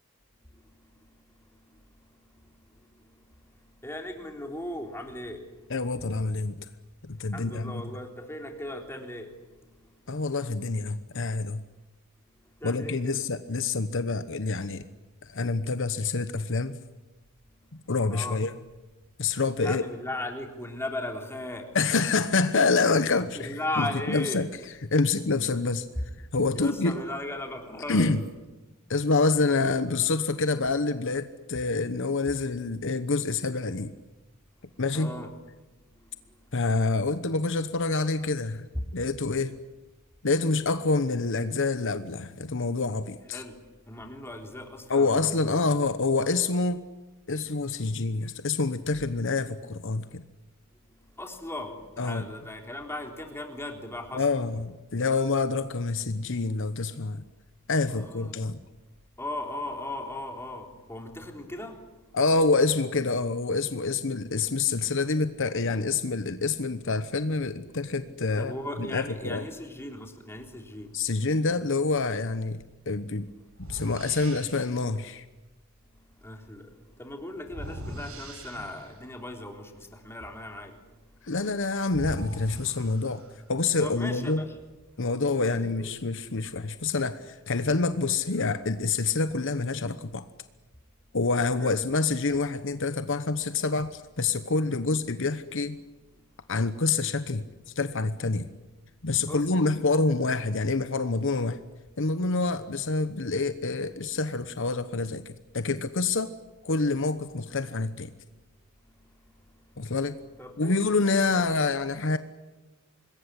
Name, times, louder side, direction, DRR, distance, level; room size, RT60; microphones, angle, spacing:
voice 1, 3.8-5.4 7.3-9.3 12.6-13.2 18.1-18.4 19.6-21.7 23.2-24.5 26.0-26.1 26.5-28.1 34.9-35.3 43.3-43.5 43.9-45.8 51.2-54.3 57.9-58.3 59.2-61.7 68.4-70.9 76.2-76.6 77.0-80.7 83.8-84.5 85.4-85.9 91.6-91.8 99.3-99.7 110.4-111.5, left 1 dB, 10° left, 3 dB, 3.8 m, -37 dB
voice 2, 5.7-6.7 7.0-7.8 10.1-11.6 12.6-14.8 15.2-16.8 17.9-18.5 19.2-19.8 21.7-24.5 24.8-25.9 26.3-27.0 27.9-28.2 28.9-33.9 34.8-35.1 36.5-38.7 38.9-39.6 40.2-43.4 44.9-46.8 47.3-50.2 52.0-52.3 54.1-57.2 57.7-58.6 62.1-69.4 70.9-72.6 72.9-73.3 73.6-75.2 81.2-83.2 83.5-84.5 85.0-90.3 91.1-95.8 96.5-98.5 99.0-101.6 102.0-106.3 106.6-108.1 109.8-110.2 110.6-112.2, left 3 dB, 60° left, 11 dB, 1.0 m, -27 dB
sound 1, 72.6-72.8 73.5-74.8 77.4-79.0 81.3-81.4 81.9-83.5, right 1 dB, 80° right, 6.7 m, -41 dB
26.0 x 21.5 x 10.0 m, 1.1 s
head